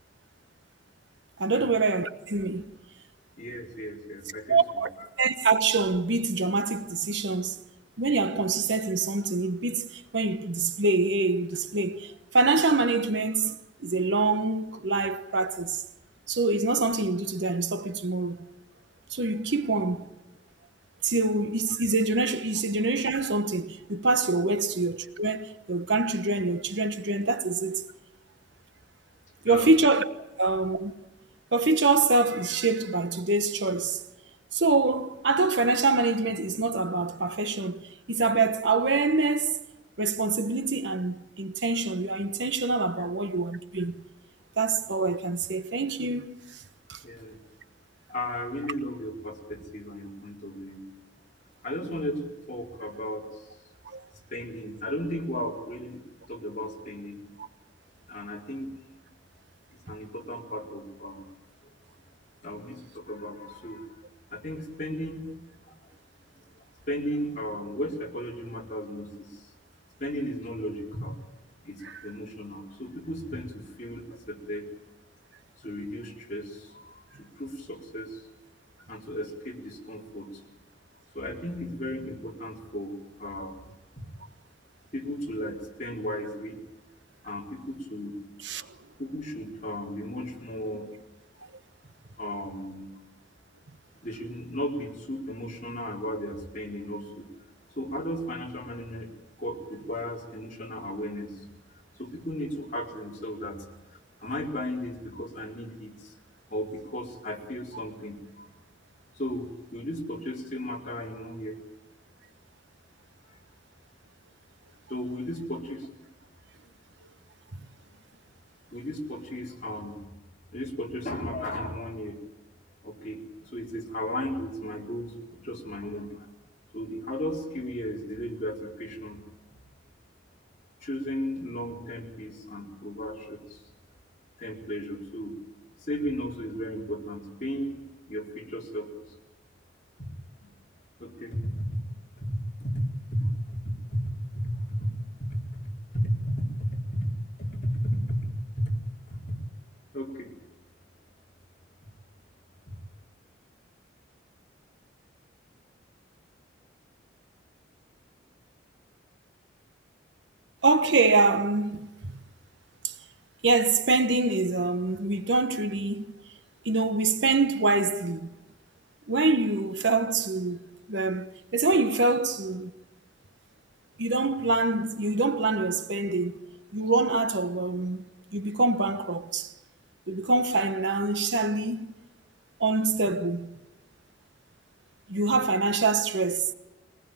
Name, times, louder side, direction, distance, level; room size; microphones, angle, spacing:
voice 1, 1.4-2.6 4.5-4.9 5.2-7.6 8.0-15.8 16.3-18.5 19.1-20.1 21.0-27.9 29.4-30.0 30.4-31.0 31.5-34.0 34.5-39.6 40.0-44.0 44.6-46.6 46.9-47.0 53.8-54.0 57.4-57.5 71.8-72.0 88.4-88.7 117.5-117.6 160.6-162.2 162.8-162.9 163.4-166.1 166.6-168.4 169.1-172.7 174.0-176.4 176.7-178.0 178.3-179.5 180.1-181.9 182.6-183.6 185.1-186.5, right 3 dB, 70° right, 1.2 m, -25 dB
voice 2, 3.4-4.6 29.4-29.7 43.0-43.1 47.0-47.4 48.1-50.9 51.6-53.5 54.3-56.0 56.3-57.2 58.1-58.7 59.9-61.2 62.4-63.9 64.3-65.3 65.7-65.8 66.6-69.4 70.0-71.2 71.6-74.7 75.6-78.3 78.9-80.4 81.1-83.6 84.9-86.6 87.2-88.2 89.0-90.9 92.2-92.9 94.0-97.3 97.8-99.1 99.4-101.4 102.0-103.6 104.2-106.1 106.5-108.5 109.2-111.6 114.9-115.9 118.7-120.0 120.5-122.2 122.8-126.3 126.7-129.2 130.8-133.6 134.4-135.4 135.8-139.1 140.0-140.1 140.4-140.5 141.0-141.7 142.2-142.3 142.6-142.8 143.1-144.0 144.3-144.9 145.3-147.1 147.4-148.3 148.6-148.7 149.1-149.4 149.9-150.3 152.7-152.8, equal, 40° left, 4.4 m, -34 dB
23.5 x 19.5 x 9.1 m
head